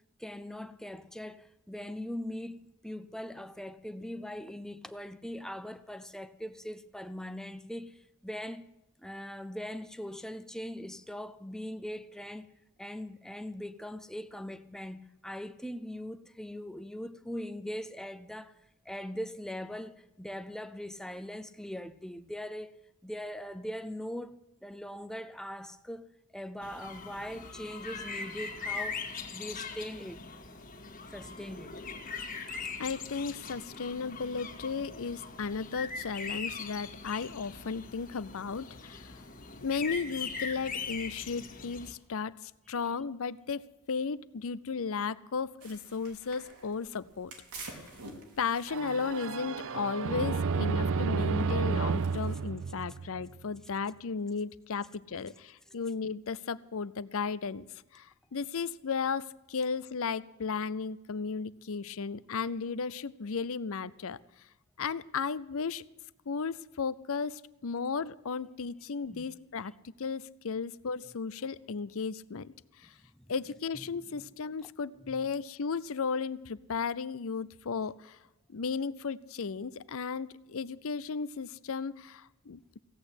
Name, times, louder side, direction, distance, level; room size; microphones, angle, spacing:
voice 1, 0.2-8.7 9.0-12.5 12.8-18.5 18.9-30.2 31.1-31.8 69.1-69.3 73.2-73.3 74.1-74.2 74.6-74.7 75.1-75.2, equal, ahead, 0.6 m, -41 dB
sound 1, 26.6-41.9, left 5 dB, 40° left, 1.8 m, -41 dB
voice 2, 32.5-39.1 39.6-47.3 47.6-47.9 48.4-57.6 57.9-64.2 64.8-65.8 66.3-69.7 70.0-72.9 73.3-78.2 78.5-82.8, left 5 dB, 65° left, 0.6 m, -35 dB
sound 2, 45.6-52.3, right 3 dB, 90° right, 3.7 m, -51 dB
sound 3, 48.7-53.4, right 5 dB, 60° right, 0.5 m, -31 dB
16.5 x 8.6 x 9.8 m
head